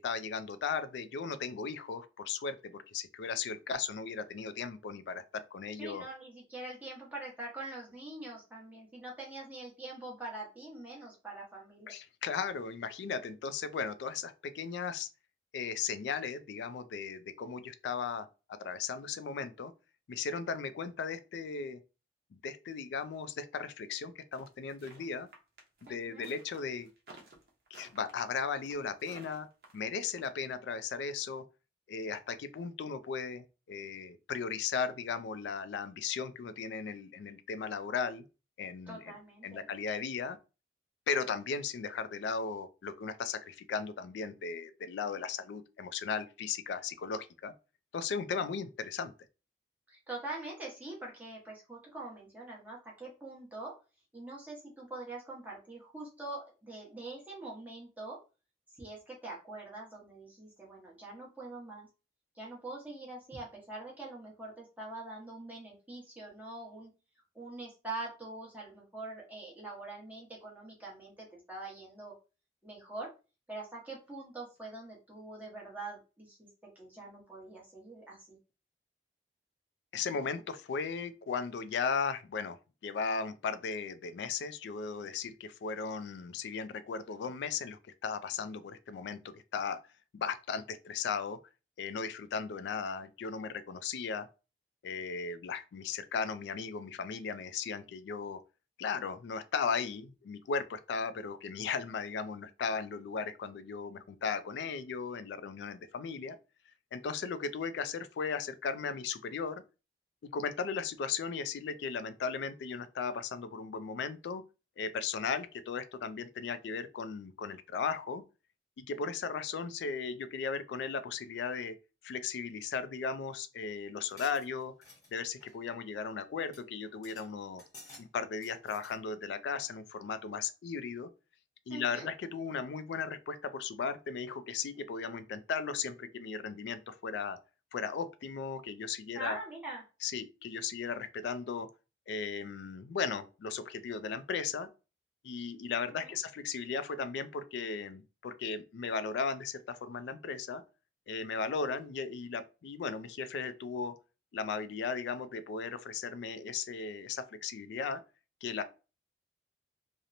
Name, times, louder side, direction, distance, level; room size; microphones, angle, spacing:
voice 1, 0.0-6.0 11.9-15.1 15.5-19.7 20.1-21.8 22.3-25.3 25.9-26.9 27.7-29.5 29.7-31.4 31.9-38.2 38.6-39.1 39.4-40.4 41.1-47.5 47.9-49.1 79.9-82.6 82.8-89.8 90.1-91.4 91.8-94.3 94.8-98.4 98.8-106.4 106.9-109.6 110.2-114.4 114.8-118.2 118.8-121.8 122.0-124.7 125.1-127.6 128.0-131.1 131.7-137.4 137.7-139.4 140.0-141.7 142.1-144.7 145.2-150.6 151.1-153.9 154.3-158.0 158.4-158.6, left 5 dB, 80° left, 0.3 m, -36 dB
voice 2, 5.8-11.9 25.9-26.3 38.9-39.7 49.9-53.7 54.1-58.2 58.7-61.9 62.3-66.9 67.3-72.1 72.6-73.1 73.5-76.5 76.8-78.4 131.7-132.1 139.1-139.8 145.8-146.1, right 2 dB, 10° right, 0.8 m, -44 dB
sound 1, 24.3-30.3, right 2 dB, 55° right, 0.7 m, -54 dB
sound 2, 124.1-125.1 125.4-125.6 126.1-126.2 126.5-126.6 126.9-127.3 127.6-128.0 128.3-129.0, left 2 dB, 20° left, 0.8 m, -53 dB
2.8 x 2.0 x 2.5 m
head